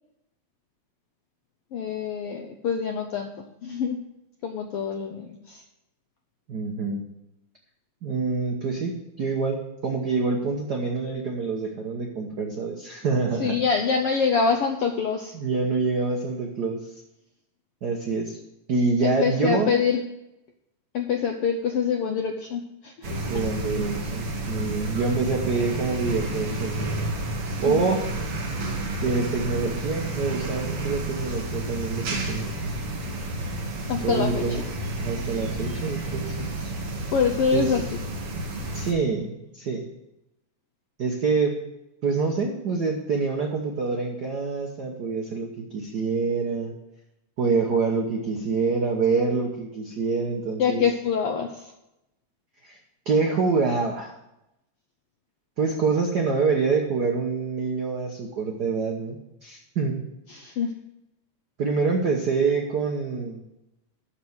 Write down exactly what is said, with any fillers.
Eh, pues ya no tanto, como todos los niños. Ujú. Mm, pues sí, yo igual, como que llegó el punto también en el que me los dejaron de comprar, ¿sabes? Sí, ya, ya no llegaba Santo Claus. Ya no llegaba Santa Claus, así es. Y ya Empecé a yo, pedir, empecé a pedir cosas de One Direction. de One Direction, muy bien. Yo empecé a pedir como videojuegos así. O de tecnología, me gustaba mucho la tecnología también de pequeño. Hasta la Todo fecha. hasta la fecha, yo creo que sí. Por eso Es, regresaste. sí, sí. Es que, pues no sé, o sea, tenía una computadora en casa, podía hacer lo que quisiera, podía jugar lo que quisiera, ver lo que quisiera, Ya que entonces, jugabas. ¿qué jugaba? Pues cosas que no debería de jugar un niño a su corta edad, ¿no? Primero empecé con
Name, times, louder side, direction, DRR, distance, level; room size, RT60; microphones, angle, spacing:
voice 1, 1.7-3.3 3.6-4.0 4.4-5.6 13.4-15.3 19.0-20.0 20.9-23.4 27.6-28.0 33.9-34.4 37.1-37.8 50.6-51.7 60.3-60.7, left 6 dB, 80° left, 5 dB, 1.3 m, -25 dB
voice 2, 6.5-7.0 8.0-13.6 15.3-17.0 17.8-18.4 18.7-19.7 23.3-26.9 27.6-28.1 29.0-32.5 34.0-34.6 35.0-36.5 37.5-37.6 38.7-39.9 41.0-41.6 42.0-46.7 47.4-50.8 52.6-52.8 53.0-54.1 55.6-60.1 61.6-63.4, right 4 dB, 90° right, 1 dB, 0.8 m, -26 dB
sound 1, 23.0-38.9, right 1 dB, 55° right, 2.4 m, -31 dB
12.5 x 4.3 x 7.8 m, 0.90 s
omnidirectional pair, 3.4 m